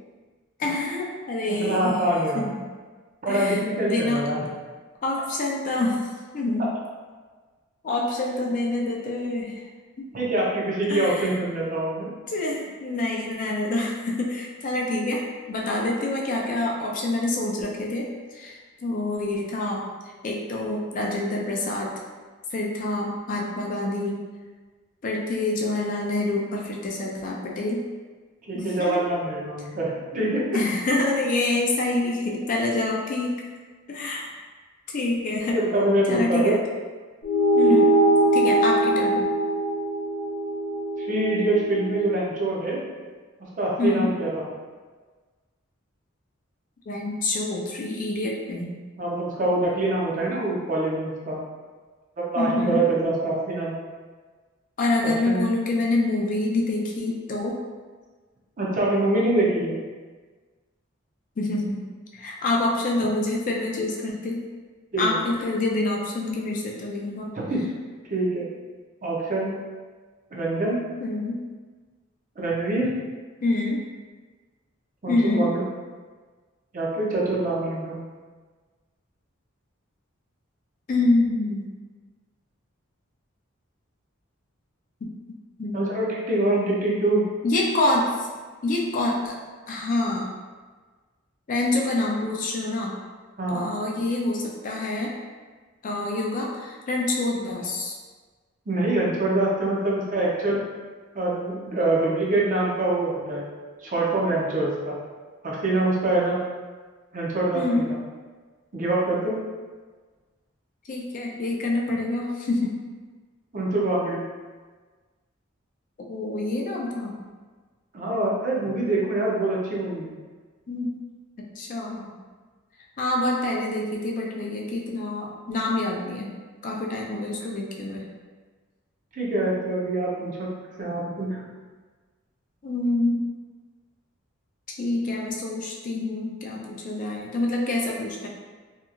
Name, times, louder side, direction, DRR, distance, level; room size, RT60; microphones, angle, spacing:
voice 1, 0.6-2.1 2.3-2.6 3.3-4.2 5.0-6.7 7.8-9.6 10.0-10.1 10.9-11.3 12.3-15.2 15.5-19.8 20.2-21.9 22.5-24.2 25.0-27.8 28.5-29.0 30.5-33.4 33.9-34.3 34.9-35.6 36.1-36.6 37.5-37.9 38.3-39.3 43.8-44.1 46.9-48.7 52.4-52.8 54.8-57.6 61.4-61.8 62.1-64.4 65.0-67.4 71.0-71.4 73.4-73.8 75.1-75.5 80.9-81.7 85.6-86.0 87.4-88.1 88.6-89.4 89.7-90.3 91.5-93.0 93.5-95.1 95.8-97.9 107.5-107.9 110.9-112.8 116.1-117.2 120.7-120.9 121.6-122.1 123.0-126.3 126.6-128.0 132.6-133.2 134.8-138.3, left 2 dB, 40° left, -1 dB, 0.4 m, -26 dB
voice 2, 1.5-2.5 3.2-4.4 10.1-12.1 28.5-30.5 35.5-36.6 37.7-37.8 41.0-42.8 43.4-44.5 49.0-51.4 52.3-53.8 55.0-55.5 58.6-59.8 64.9-65.2 67.3-67.6 68.1-68.5 69.0-69.6 70.3-70.8 72.4-72.9 75.0-75.6 76.7-78.0 85.7-87.3 93.4-93.7 98.7-100.6 101.1-103.5 103.8-105.0 105.4-106.4 107.1-107.8 108.7-109.4 113.5-114.2 117.9-120.1 129.1-130.5 130.8-131.4, right 2 dB, 40° right, -5 dB, 0.6 m, -25 dB
sound 1, 37.2-42.0, right 1 dB, 70° left, 0.7 m, -22 dB
2.8 x 2.3 x 2.4 m, 1.4 s
head